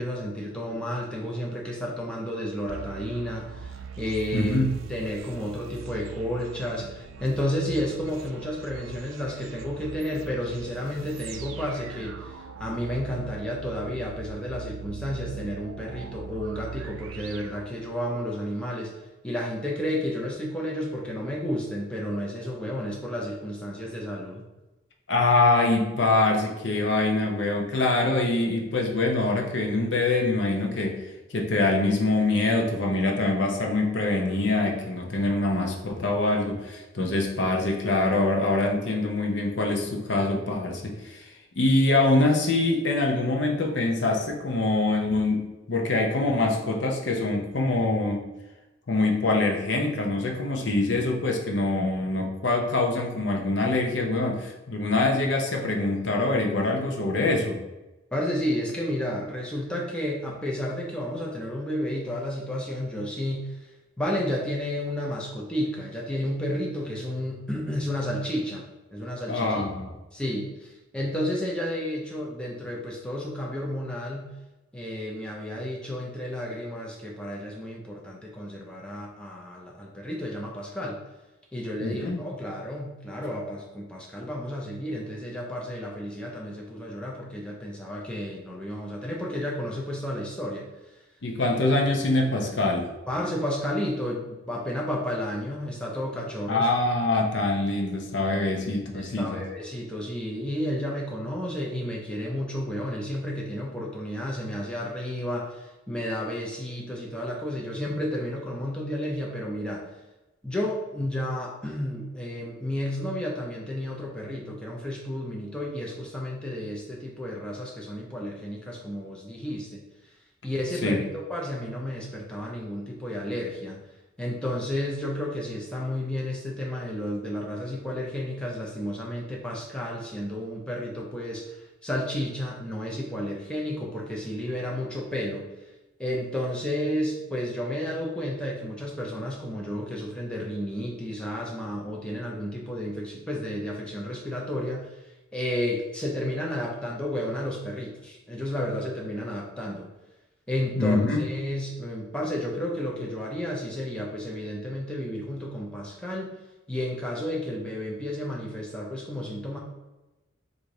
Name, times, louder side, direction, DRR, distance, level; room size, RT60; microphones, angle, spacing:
voice 1, 0.0-4.6 4.9-24.4 58.1-63.6 64.0-69.7 70.1-74.3 74.7-81.0 81.5-90.6 93.1-96.7 98.9-109.8 110.4-119.8 120.4-123.8 124.2-135.5 136.0-144.9 145.3-149.9 150.5-156.4 156.7-159.6, equal, 5° left, -3 dB, 0.5 m, -32 dB
sound 1, 2.7-18.3, right 6 dB, 80° right, 0.4 m, -41 dB
voice 2, 4.3-4.7 25.1-31.0 31.3-41.3 41.6-48.2 48.9-57.6 69.3-69.9 81.8-82.2 91.2-92.9 96.5-99.4 120.8-121.0 150.8-151.2, left 2 dB, 60° left, 1 dB, 0.7 m, -24 dB
3.9 x 2.6 x 4.7 m, 1.1 s
head